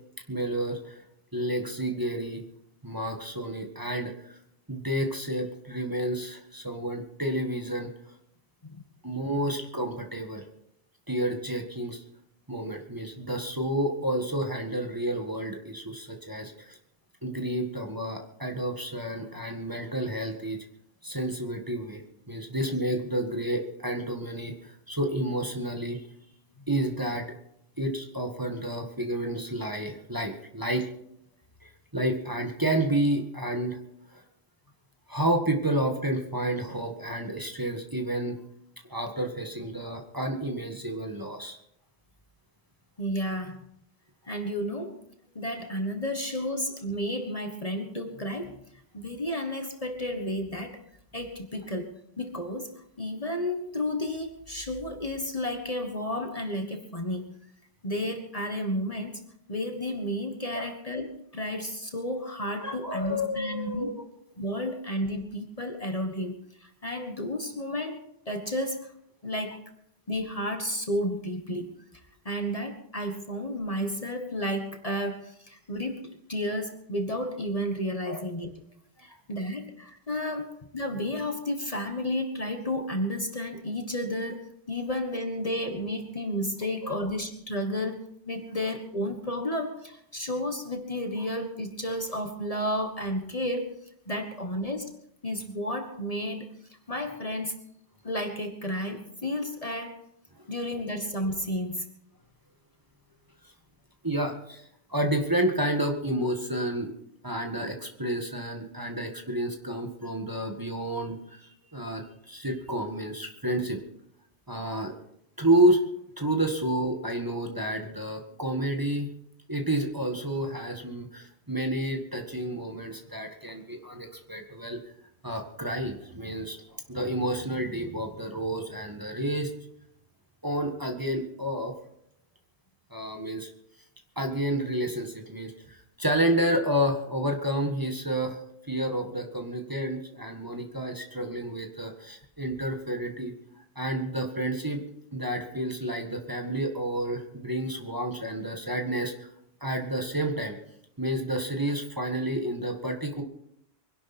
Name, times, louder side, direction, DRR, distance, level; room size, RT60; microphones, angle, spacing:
voice 1, 0.3-1.0 1.3-2.4 2.8-4.4 4.7-7.9 9.0-10.4 11.1-12.0 12.5-16.8 17.2-20.7 21.0-26.0 26.7-27.3 27.8-30.9 31.6-33.8 34.1-34.2 35.1-38.4 38.9-41.6 60.5-60.7 62.6-63.9 78.1-78.2 86.8-87.0 104.0-106.9 107.2-113.8 114.5-114.9 115.4-115.8 116.2-119.1 119.5-124.8 125.2-129.5 130.4-131.7 132.9-133.5 134.2-138.4 138.7-143.3 143.8-144.8 145.1-149.3 149.6-150.6 151.0-153.2, right 1 dB, 20° right, 2 dB, 1.8 m, -30 dB
voice 2, 43.0-43.7 44.3-48.6 48.9-50.8 51.1-52.7 53.0-57.4 57.8-59.2 59.5-63.9 64.4-68.9 69.2-69.6 70.1-71.8 72.2-78.5 79.0-93.8 94.1-94.9 95.2-96.5 96.9-97.6 98.0-99.9 100.5-101.9, equal, 35° left, 5 dB, 1.6 m, -32 dB
24.0 x 11.5 x 4.4 m, 0.75 s
omnidirectional pair, 1.1 m